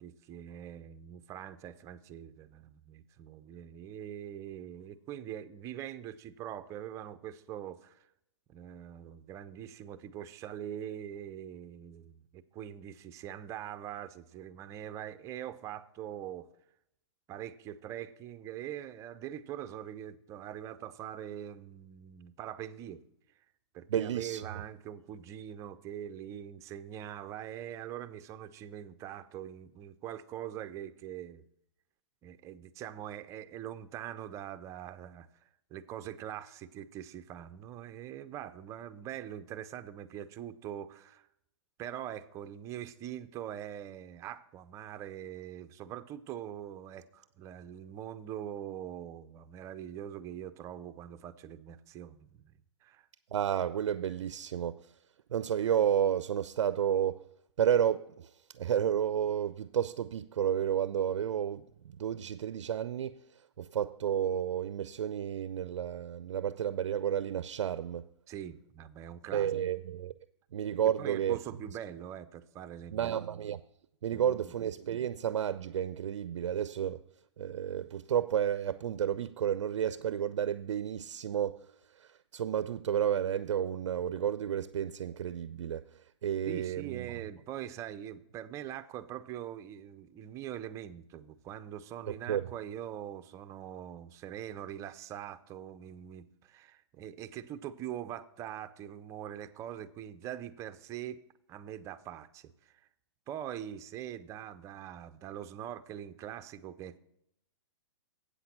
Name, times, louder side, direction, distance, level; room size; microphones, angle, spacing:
voice 1, 0.0-8.1 8.5-16.5 17.3-23.0 23.7-31.4 32.2-35.3 35.7-41.3 41.8-52.5 52.8-53.1 68.3-69.5 70.8-73.1 74.1-74.5 86.5-101.2 101.5-102.8 103.3-107.0, right 10 dB, 20° right, 0.4 m, -43 dB
voice 2, 23.9-24.4 53.3-54.8 55.3-57.2 57.6-58.3 58.6-63.2 63.6-68.0 69.3-70.1 70.5-71.4 72.9-73.6 74.0-77.0 77.4-81.6 82.0-85.8 86.2-87.1 92.3-92.5, right 9 dB, 80° right, 0.4 m, -31 dB
8.3 x 5.7 x 7.2 m
hypercardioid pair, 140°, 15 cm